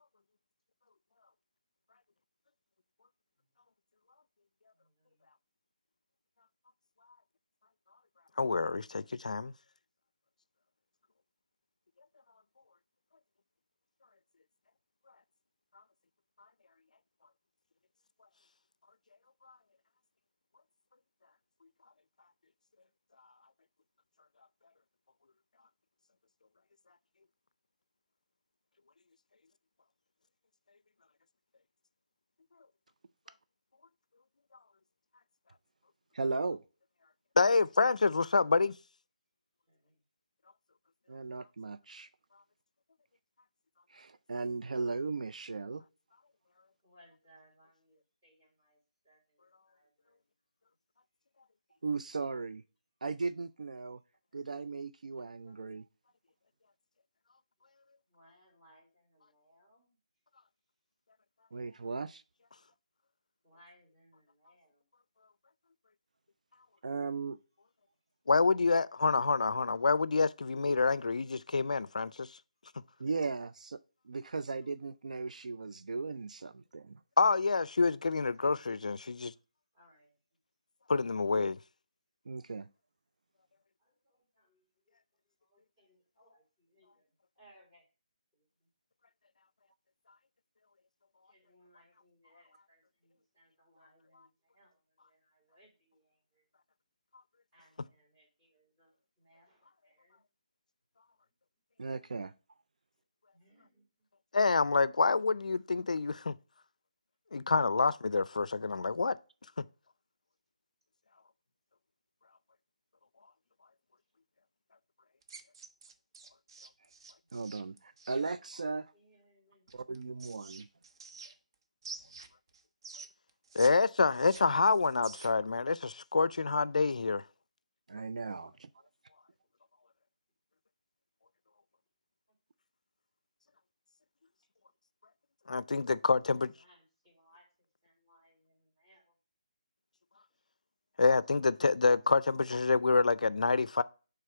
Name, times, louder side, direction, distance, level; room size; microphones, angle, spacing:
voice 1, 4.8-5.1 39.7-40.0 46.8-48.8 49.0-50.2 58.1-59.9 63.4-64.8 79.7-80.1 83.8-84.6 85.5-87.1 87.4-87.8 88.3-88.4 91.3-94.3 94.5-94.8 95.0-96.4 97.5-98.9 99.2-100.2 103.3-103.8 118.9-119.7 136.6-137.5 137.8-139.1, equal, 20° right, 3.3 m, -66 dB
voice 2, 8.4-9.5 37.4-38.7 68.3-72.3 77.2-79.3 80.9-81.6 104.3-106.4 107.3-109.2 123.5-127.2 135.5-136.5 141.0-143.8, left 4 dB, 80° left, 0.4 m, -27 dB
voice 3, 36.1-36.6 41.1-42.1 43.9-45.8 51.8-52.6 53.0-54.0 54.3-55.8 61.5-62.2 66.8-67.4 73.0-73.8 74.1-77.0 82.3-82.7 101.8-102.3 117.3-118.9 119.7-120.7 127.9-128.7, right 4 dB, 75° right, 0.4 m, -37 dB
sound 1, 115.2-118.2 119.7-121.5 121.8-123.7 124.0-125.5, right 4 dB, 40° right, 0.7 m, -49 dB
7.5 x 3.4 x 4.4 m
hypercardioid pair, 165°, 4 cm